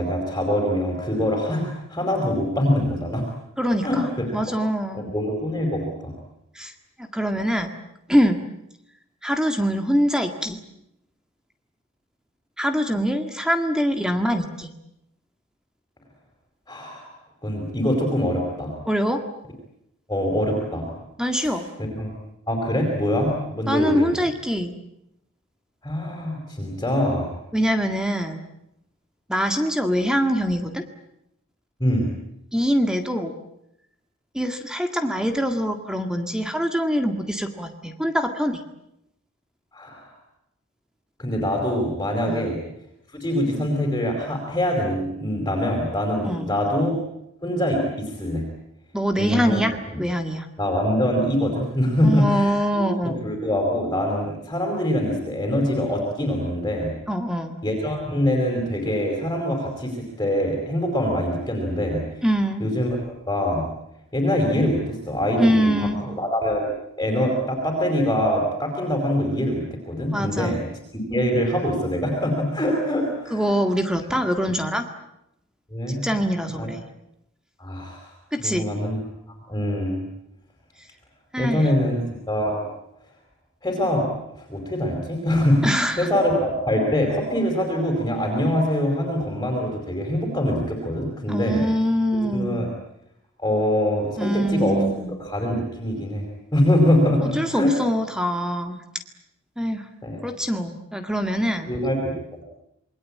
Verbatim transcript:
그냥 자버리면 그거를 하, 하나도 못 받는 거잖아. 그러니까 맞아. 어, 너무 혼일 것 같다. 야, 그러면은 하루 종일 혼자 있기, 하루 종일 사람들이랑만 있기. 그건 이거 조금 어렵다. 어려워? 어 어렵다. 난 쉬워. 아 그래? 뭐야? 뭔지 나는 모르겠네. 혼자 있기. 아, 진짜? 왜냐면은 나 심지어 외향형이거든? 음. 이인데도 이게 수- 살짝 나이 들어서 그런 건지 하루 종일은 못 있을 것 같아. 혼자가 편해. 근데 나도 만약에 굳이 굳이 선택을 하- 해야 된다면 나는 응. 나도 혼자 있, 있을래. 너 내향이야? 왜냐면 외향이야? 나 완전 이거든. 어, 도 불구하고 나는 사람들이랑 있을 때 에너지를 얻긴 얻는데 어, 어. 예전에는 되게 사람과 같이 있을 때 행복감을 많이 느꼈는데 음, 요즘은 뭔가 옛날에 이해를 못했어. 아이들이 밖으로 음, 나가면 에너 딱 배터리가 깎인다고 하는 걸 이해를 못했거든. 맞아. 근데 지금 이해를 하고 있어 내가. 그거 우리 그렇다? 왜 그런 줄 알아? 왜? 직장인이라서 그래. 아, 아 그거 그치? 맞는. 음 에휴, 예전에는 진짜 회사 어떻게 다녔지? 회사를 갈 때 커피를 사들고 그냥 안녕하세요 하는 것만으로도 되게 행복감을 느꼈거든. 근데 음, 요즘은 어 선택지가 없으니까 음, 가는 느낌이긴 해. 어쩔 수 없어, 다. 에휴, 네, 그렇지 뭐. 야, 그러면은, 그 말도 있다.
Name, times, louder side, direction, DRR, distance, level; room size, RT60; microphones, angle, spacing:
voice 1, 0.0-3.3 3.8-4.0 4.3-4.5 5.1-6.1 16.7-17.1 17.4-18.7 20.1-20.9 21.3-22.1 22.5-24.1 25.8-27.4 31.8-32.1 39.7-40.1 41.2-42.6 43.1-46.9 47.4-48.5 49.2-49.6 49.9-50.0 50.6-56.9 57.6-62.0 62.6-62.9 63.3-63.7 64.1-66.7 67.0-70.6 71.1-73.5 75.7-76.0 76.6-76.7 77.6-78.1 78.4-79.0 79.5-80.0 81.4-82.7 83.6-84.1 84.4-91.6 92.3-92.7 93.4-94.8 95.2-96.3 96.5-97.7 100.0-100.2 101.7-102.4, left 1 dB, 15° left, 1 dB, 4.9 m, -24 dB
voice 2, 3.6-4.1 4.3-5.1 6.6-6.7 7.0-7.8 8.1-8.4 9.2-10.6 12.6-14.7 18.9-19.2 21.2-21.7 23.7-24.8 27.5-28.4 29.3-30.8 32.5-33.3 34.3-38.6 42.3-42.5 46.2-46.5 48.9-50.5 52.0-53.2 57.1-57.6 62.2-62.7 65.4-66.0 70.1-70.6 73.3-74.8 75.9-76.8 78.3-78.7 81.3-81.7 85.6-86.1 91.3-92.7 94.2-95.2 97.2-98.8 99.6-99.9 100.2-101.7, equal, 5° right, 6 dB, 1.9 m, -24 dB
27.5 x 22.0 x 8.7 m, 0.81 s
head